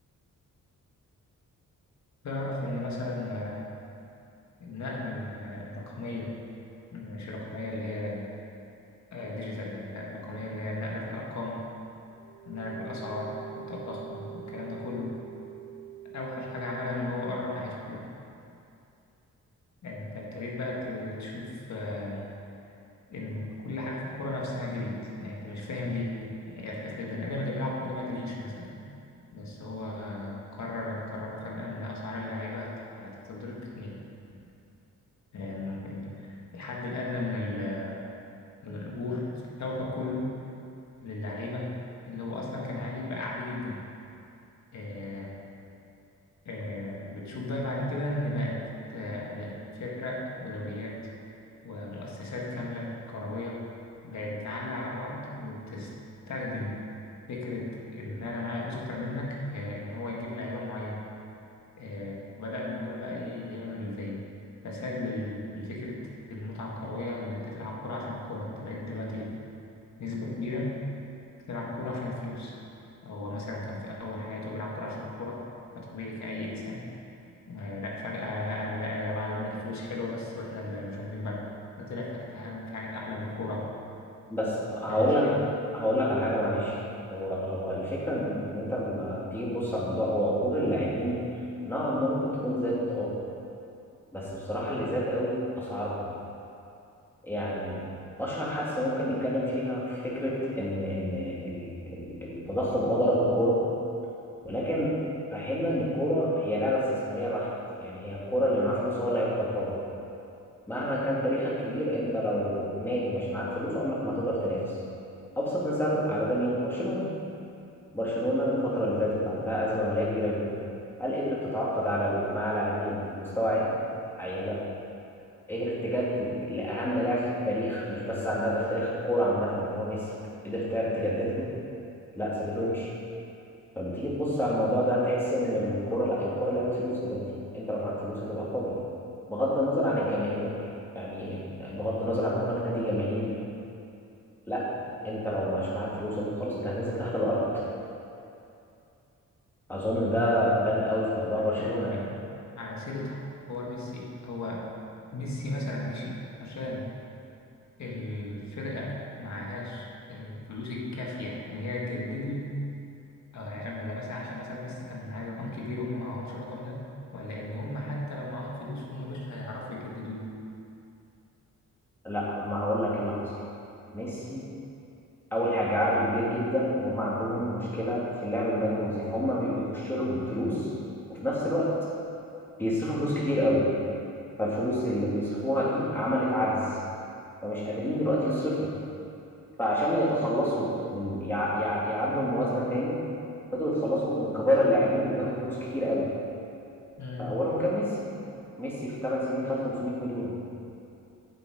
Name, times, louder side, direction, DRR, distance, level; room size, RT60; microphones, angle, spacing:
voice 1, 2.2-3.7 4.6-6.3 6.9-8.2 9.1-11.6 12.5-15.2 16.1-18.0 19.8-22.3 23.1-28.8 29.3-33.9 35.3-38.1 38.6-40.3 41.0-41.7 42.1-43.8 44.7-45.3 46.5-48.6 48.9-51.0 51.6-53.6 54.0-55.9 56.3-56.8 57.3-61.0 61.8-64.2 64.6-66.0 66.3-69.4 70.0-70.7 71.5-72.6 73.0-75.4 75.7-76.9 77.5-81.5 81.8-83.7 84.9-85.3 151.6-152.2 152.6-153.2 153.5-154.7 155.1-156.9 157.8-162.5 163.3-166.8 167.1-170.3 197.0-197.3, left 2 dB, 65° left, -3 dB, 1.9 m, -35 dB
sound 1, 12.0-17.0, right 13 dB, 90° right, 2.2 m, -45 dB
voice 2, 84.3-85.2 85.7-86.8 87.1-91.2 91.6-93.1 94.1-96.0 97.2-97.8 98.2-103.6 104.4-104.9 105.3-107.5 107.8-109.8 110.7-114.6 115.4-117.1 117.9-120.4 121.0-123.7 124.2-124.6 125.5-130.0 130.4-131.5 132.2-132.9 133.8-137.2 137.5-138.8 139.3-140.7 140.9-143.3 144.5-144.6 145.0-147.5 149.7-152.0 172.0-173.3 173.9-174.4 175.3-180.7 181.1-181.7 182.6-183.6 184.4-186.6 187.4-188.7 189.6-193.0 193.5-196.1 197.2-198.0 198.6-200.3, equal, 5° left, -7 dB, 2.5 m, -28 dB
9.1 x 7.6 x 5.0 m, 2.6 s
wide cardioid pair, 130°, 30 cm